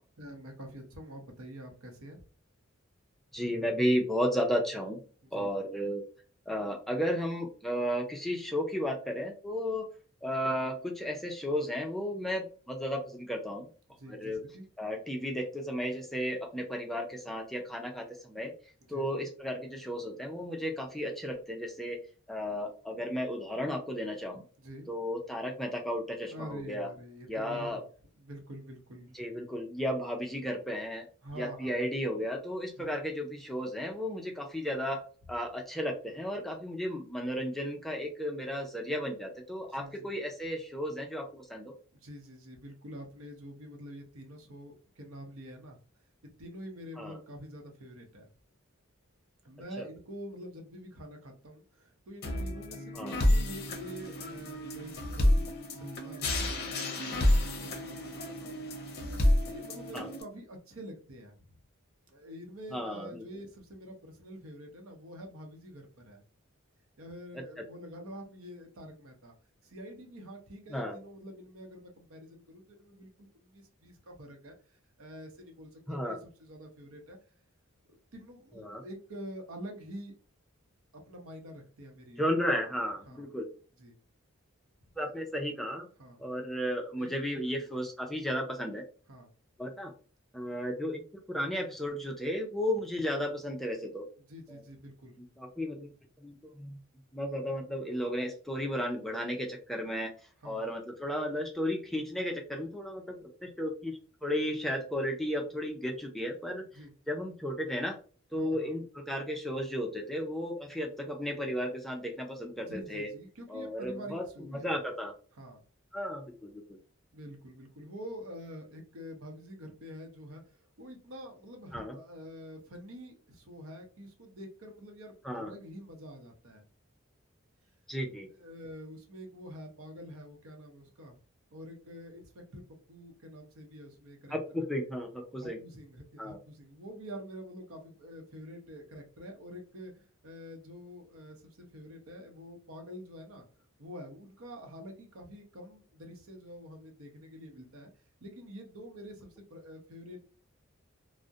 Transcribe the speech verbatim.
अ, मैं काफ़ी अच्छा हूँ, आप बताइए आप कैसे हैं? जी, मैं भी बहुत ज़्यादा अच्छा हूँ जी, और अ, अगर हम अ, किसी शो की बात करें तो अ, कुछ ऐसे शोज़ हैं वो मैं बहुत ज़्यादा पसंद करता हूँ जी, और जैसे कि? अ, टीवी देखते समय जैसे अपने परिवार के साथ या खाना खाते समय, जी, तो इस प्रकार के जो शोज़ होते हैं वो मुझे काफ़ी अच्छे लगते हैं। जैसे अ, अगर मैं उदाहरण आपको देना चाहूँ, जी। तो तारक मेहता का उल्टा चश्मा हो अरे, गया अरे! ये तो या बिल्कुल, बिल्कुल। जी, बिल्कुल, या भाभी जी घर पे हैं या हाँ, हाँ। पीआईडी हो गया, तो इस जी, प्रकार के जो भी शोज़ हैं, वो मुझे काफ़ी ज़्यादा अ, अच्छे लगते हैं और काफ़ी मुझे मनोरंजन का एक मेरा ज़रिया बन जाते हैं। तो जी, आपके जी। कोई ऐसे शोज़ हैं जो आपको पसंद हो? जी, जी, जी, बिल्कुल आपने जो भी मतलब ये तीनों शो के नाम लिए हैं ना, ये तीनों ही मेरे हाँ, मतलब काफ़ी ज़्यादा फ़ेवरेट है। मैं अच्छा, इनको मतलब जब भी भी खाना खाता हूँ, तो इन तीनों में से हाँ, कोई ना कोई मेरे अ, डिवाइस पर चलता रहता है या मैं टीवी पे कुछ ना कुछ देखता रहता हूँ। क्योंकि मतलब मेरे हाँ, को काफ़ी अच्छे लगते हैं। अ, इनमें हाँ, अ, जो बिल्कुल। ये सबसे मेरा पर्सनल फ़ेवरेट है ना, वो है भाभी जी घर पर है। या फिर अच्छा, वो लगा लो आप ये तारक मेहता। सीआईडी भी हाँ, ठीक है, ये हाँ, तीनों मतलब इनमें अगर मैं कंपैरिज़न करूँ तो इनमें बिल्कुल उन्नीस बीस का फ़र्क है। अ, ऐसे नहीं बोल सकता कि हाँ, ये सबसे ज़्यादा फ़ेवरेट है। तीनों हाँ, एक अ, अलग ही अपना मायना रखते हैं मेरी जॉनरा है, हाँ, हाँ, बिल्कुल। जी, तो आपने सही कहा हाँ, और मुझे भी ये शोज़ काफ़ी ज़्यादा पसंद है। हाँ, और ना अ, जो इनके पुराने एपिसोड जो थे, वो मुझे ज़्यादा पसंद थे वैसे तो। जी, जी, जी, बिल्कुल। काफ़ी मतलब इस समय तो इतना ज़्यादा मतलब इन लोगों ने स्टोरी बढ़ाने बढ़ाने के चक्कर में हाँ, और मतलब थोड़ा मतलब स्टोरी खींचने के चक्कर में थोड़ा मतलब अपने शो की थोड़ी शायद क्वालिटी अब थोड़ी गिर चुकी है। पर जी, जब हम छोटे थे ना, हाँ, तो हाँ। इन प्रकार के शोज़ जो होते थे, वो काफ़ी हद तक अपने परिवार के साथ देखना पसंद करते जी, जी, थे जी, क्योंकि ये और पारिवारिक बहुत शो भी मज़ा है। आता था। हाँ, हाँ, बिल्कुल, बिल्कुल। बिल्कुल, बिल्कुल। वो अ, एक भाभी जी घर पे है जो है, वो इतना मतलब ह हाँ, अ, फ़नी शो है कि उसको देखकर मतलब यार हाँ। अलग ही मज़ा आ जाता है। जी, जी। अ, उसमें एक वो है पागल है, वो क्या नाम है उसका? और एक इंस्पेक्टर पप्पू के नाम से भी है उसमें हप्पू कैरेक्टर। सिंह, हाँ, हप्पू सिंह। हप्पू सिंह ति हाँ, हप्पू सिंह, वो भी यार मेरा मतलब काफ़ी फ फ़ेवरेट कैरेक्टर है और एक अ, जो अ, सबसे फ़ेवरेट है वो पागल जो है ना, वो है। उनका हालाँकि काफ़ी कम दृश्य जो है वो हमें देखने के लिए मिलता है, लेकिन ये दो मेरे सबसे प्र अ, फ़ेवरेट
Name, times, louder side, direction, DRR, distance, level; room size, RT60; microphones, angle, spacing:
voice 1, 0.2-2.2 5.2-5.5 14.0-14.6 18.8-19.1 24.6-24.9 26.3-27.8 28.2-29.1 31.2-31.9 32.8-32.9 39.6-40.1 41.9-45.8 46.4-48.3 49.4-55.5 55.8-59.0 59.4-61.5 62.1-66.2 67.0-69.3 69.6-77.2 77.9-80.1 80.9-82.2 83.1-83.3 83.8-84.0 84.8-85.1 86.0-86.2 87.0-87.7 89.1-89.3 94.2-95.2 100.4-100.7 106.7-106.9 108.4-108.7 112.6-114.8 115.4-115.6 117.1-126.6 128.4-131.1 131.5-132.6 132.9-134.6 135.4-143.4 143.8-147.9 148.2-150.3, equal, 75° right, 3 dB, 0.7 m, -47 dB
voice 2, 3.3-5.0 5.3-6.0 6.5-9.9 10.2-13.7 14.1-14.4 14.8-18.5 18.9-22.0 22.3-24.4 24.9-26.9 27.3-27.8 29.1-31.1 31.4-35.0 35.3-41.7 47.0-47.2 49.8-49.9 52.9-53.2 59.9-60.1 62.7-63.2 70.7-70.9 75.9-76.2 78.6-78.8 82.2-83.5 85.0-85.9 86.2-88.8 89.6-89.9 90.3-91.0 91.3-94.0 94.5-94.6 95.2-95.9 96.2-96.8 97.1-100.1 100.4-106.6 107.1-108.0 108.3-113.1 113.5-114.2 114.6-115.1 115.9-116.8 121.7-121.9 125.2-125.5 127.9-128.3 134.3-135.6 136.2-136.4, equal, ahead, 1 dB, 0.3 m, -34 dB
sound 1, 52.2-60.2, left 1 dB, 50° left, 0.6 m, -30 dB
2.3 x 2.0 x 2.6 m, 0.39 s
head